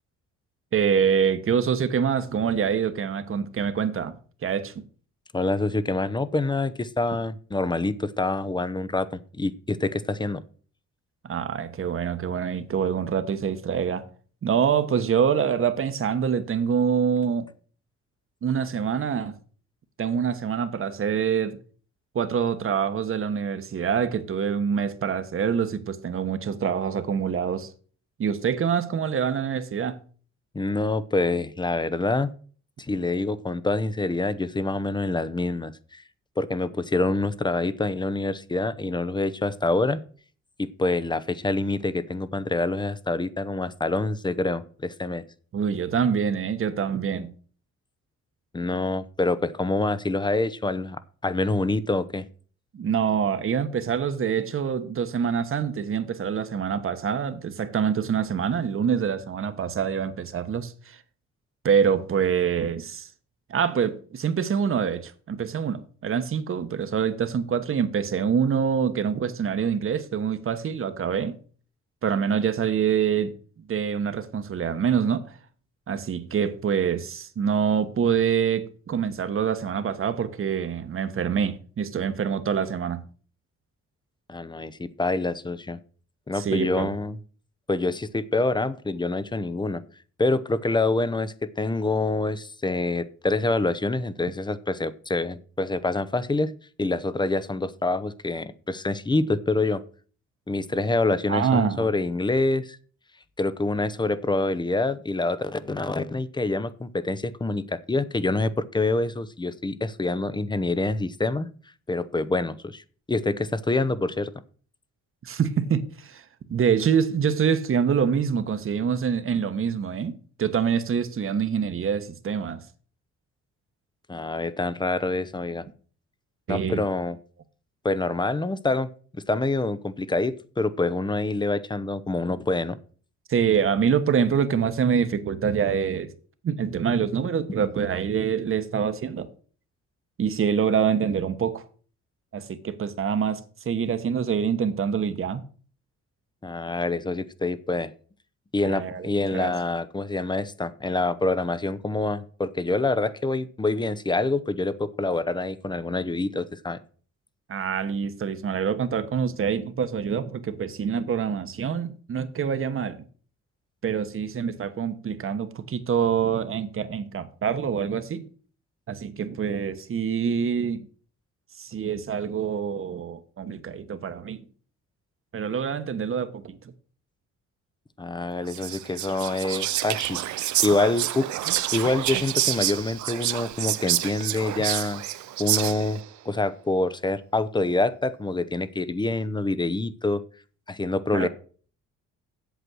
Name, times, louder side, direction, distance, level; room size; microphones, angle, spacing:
voice 1, 0.7-4.1 4.4-4.8 11.2-14.1 14.4-17.5 18.4-19.4 20.0-21.6 22.1-27.7 28.2-30.0 45.5-47.3 52.7-61.0 61.6-63.1 63.5-71.4 72.0-73.3 73.7-75.4 75.9-83.0 86.3-86.9 101.3-101.9 115.2-122.6 126.5-126.8 133.3-136.1 136.4-139.3 140.2-141.7 142.3-145.4 148.6-149.5 157.5-163.0 163.8-168.3 168.9-170.8 171.6-174.4 175.3-176.7 191.1-191.3, right 7 dB, 45° right, 1.1 m, -25 dB
voice 2, 5.3-10.4 30.5-32.3 32.8-36.0 36.4-40.0 40.6-45.2 48.5-52.3 84.3-85.8 86.3-87.2 87.7-89.8 90.2-96.5 96.8-99.8 100.5-102.8 103.4-111.5 111.9-112.8 113.1-114.3 124.1-125.6 126.5-127.2 127.8-128.9 129.3-132.8 146.4-147.9 148.5-156.8 178.0-180.2 180.6-181.3 181.7-185.0 185.4-190.2 190.7-191.3, left 2 dB, 15° left, 0.7 m, -26 dB
Whispering, 178.5-186.0, right 13 dB, 75° right, 0.7 m, -28 dB
8.2 x 7.6 x 6.2 m
cardioid pair, 115°, 30 cm